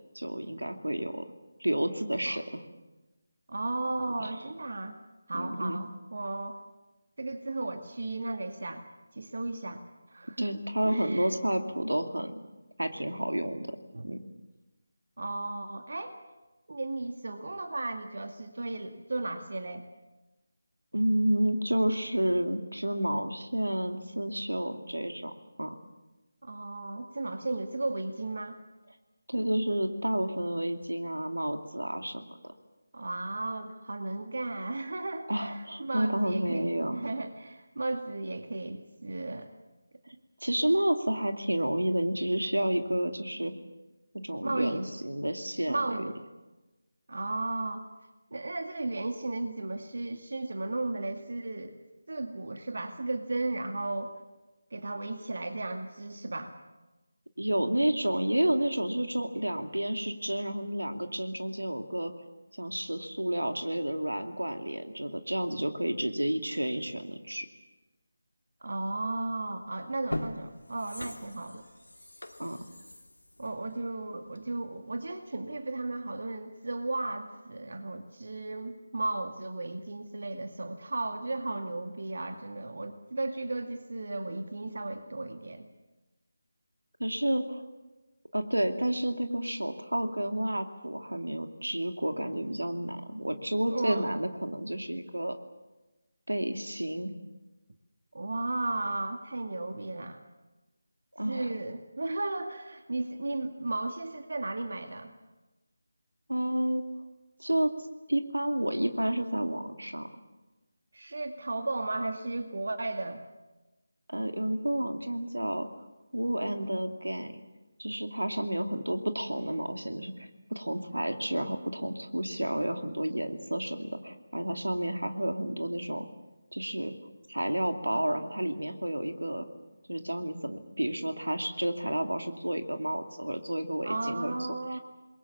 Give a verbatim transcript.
就应该会有瘤子的蛇。哦，真的啊，好嗯好，我这个之后我去那个一下，去搜一下。嗯，它有很多菜谱都很还挺好用的。嗯。哦，哎，那你手工的话，你主要是做一做哪些嘞？嗯，就是织毛线、刺绣这种啊。哦，织毛线有这个围巾吗？对，就是大部分的围巾啊、帽子啊什么的。哇哦，好能干，帽子也可以，没有。帽子也可以织，其实帽子还挺容易的，你只是需要一个就是那种帽叶圆形的线而已。帽羽。哦，那那这个圆形的你怎么是是怎么弄的嘞？是自鼓是吧？四个针，然后给它围起来这样织是吧？有那种，也有那种，就是这种两边是针，然后你两个针中间有个像是塑料之类的软管连着的，这样子就可以直接一圈一圈的织。哦哦，那种那种，哦，那挺好的。啊。我我就我就我觉得挺佩服他们，好多人织袜子，然后织帽子、围巾之类的，手套，我觉得好牛逼啊！真的，我织的最多就是围巾稍微多一点。可是，呃，对，但是那个手套跟袜子我还没有织过，感觉比较难。我织过最难的我可能就是一个背心。哇，太牛逼了！唉。是，你是你毛线是在哪里买的？嗯，就一般我一般是在网上。是淘宝吗？还是国外的？呃，有一个网站叫 Wool and Gang，就是它上面有很多不同的毛线，就是不同材质，然后不同粗细，然后有很多颜色什么的，而且它上面还会有很多那种就是材料包，然后它里面会有一个就是教你怎么，比如说它是这个材料包是做一个帽子，或者做一个围巾，或者做哦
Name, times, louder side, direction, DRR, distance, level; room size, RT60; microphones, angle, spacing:
voice 1, 0.1-1.2 1.6-2.6 4.2-4.3 5.3-5.8 10.4-12.4 12.8-13.8 14.0-14.2 20.9-25.3 25.6-25.8 29.3-32.5 35.3-37.1 40.4-43.5 44.1-45.9 57.4-62.1 62.6-67.5 72.4-72.6 87.0-87.6 88.3-95.4 96.3-97.1 101.2-101.5 106.3-106.9 107.4-107.7 108.1-110.1 114.1-115.8 116.1-117.4 117.8-126.1 126.5-127.0 127.3-129.5 129.9-134.3, right 1 dB, 80° right, 6 dB, 2.5 m, -30 dB
voice 2, 3.5-5.0 5.3-6.6 7.2-8.8 9.1-9.8 10.1-10.5 10.8-11.4 13.9-14.1 15.2-16.2 16.7-19.9 26.4-28.6 32.9-39.5 44.4-44.9 45.7-46.2 47.1-47.8 48.3-51.8 52.1-54.2 54.7-56.5 68.6-71.6 73.4-85.7 93.7-94.1 98.1-100.2 101.3-105.1 110.9-113.2 127.9-128.0 133.8-134.8, right 2 dB, 55° right, 6 dB, 2.1 m, -35 dB
sound 1, 69.3-69.5 69.9-74.6 75.0-75.1, left 1 dB, 75° left, 2.3 m, -41 dB
28.0 x 22.5 x 7.1 m, 1.1 s
figure-of-eight pair, 160°, 0 cm